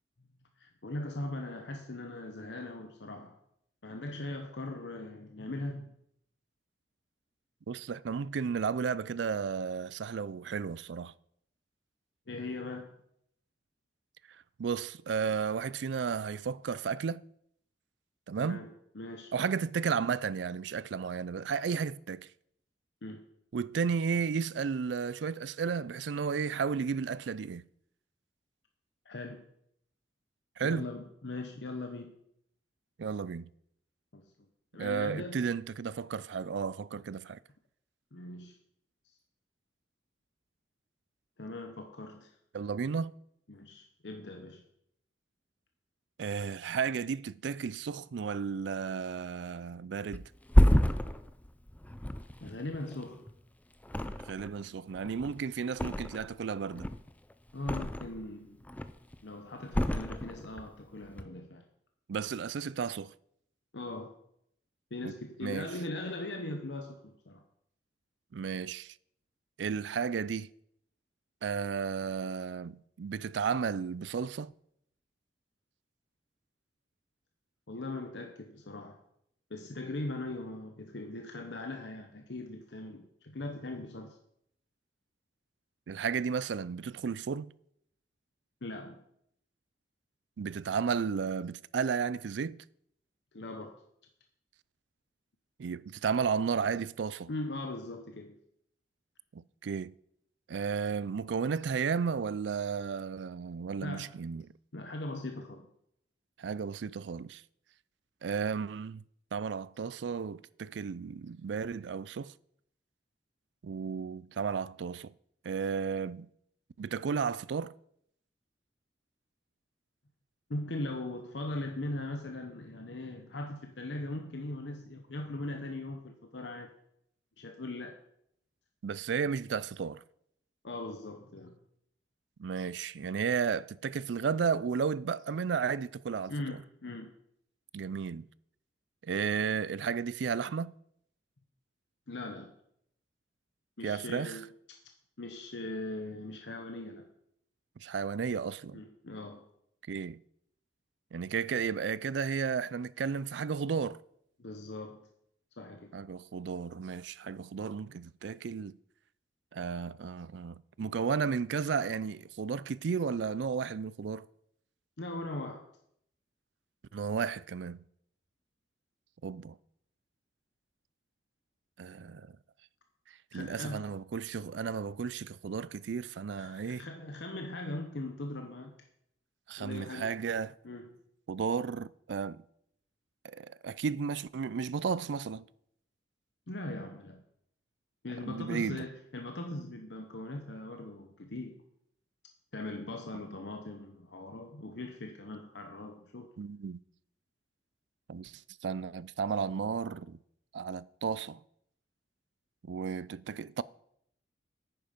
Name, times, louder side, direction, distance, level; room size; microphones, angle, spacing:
voice 1, 0.6-3.4 3.8-5.9 12.3-12.9 18.3-19.3 23.0-23.3 29.0-29.5 30.6-32.1 34.1-34.3 34.7-35.4 38.1-38.6 39.0-39.2 41.4-42.3 43.5-44.6 52.4-53.2 57.5-58.6 59.2-61.6 63.7-64.2 64.9-67.4 77.7-79.0 79.5-84.2 88.6-89.0 93.3-93.8 97.3-98.4 103.8-104.1 104.7-105.7 120.5-126.7 127.4-128.0 130.6-131.6 136.3-137.1 142.1-142.5 143.8-144.8 145.2-147.1 148.7-149.4 154.4-155.1 155.6-155.9 165.0-165.7 173.3-173.8 176.4-178.9 179.6-180.1 180.6-180.9 186.5-187.2 188.0-191.6 192.5-196.3, left 2 dB, 80° left, 1.0 m, -40 dB
voice 2, 7.7-11.1 14.6-17.2 18.3-18.7 19.3-22.3 23.5-27.7 30.6-30.9 33.0-33.5 34.8-37.4 42.5-43.1 46.2-50.2 54.2-56.9 62.1-63.1 65.0-65.1 65.4-65.7 68.3-68.9 69.6-70.5 71.4-74.5 85.9-87.5 90.4-92.6 95.6-97.3 99.3-100.0 100.5-104.5 106.4-107.4 108.2-109.0 109.3-112.3 113.6-115.1 115.4-116.3 116.8-117.7 128.8-130.0 132.4-136.3 137.7-138.3 139.0-140.7 143.8-144.4 147.8-148.8 149.9-150.2 151.1-154.0 155.9-158.8 159.5-164.3 166.9-167.8 169.2-169.6 171.8-172.3 173.3-176.8 179.5-180.5 181.3-182.4 183.2-185.5 188.3-188.9 196.4-196.8 198.1-200.2 200.5-201.4 202.6-203.6, right 6 dB, 85° right, 0.4 m, -33 dB
Thump thud, 50.1-53.4 53.8-54.6 54.9-56.4 56.7-58.3 58.6-59.2 59.7-60.7 61.0-61.2, equal, 10° left, 0.6 m, -29 dB
10.5 x 9.3 x 5.2 m
head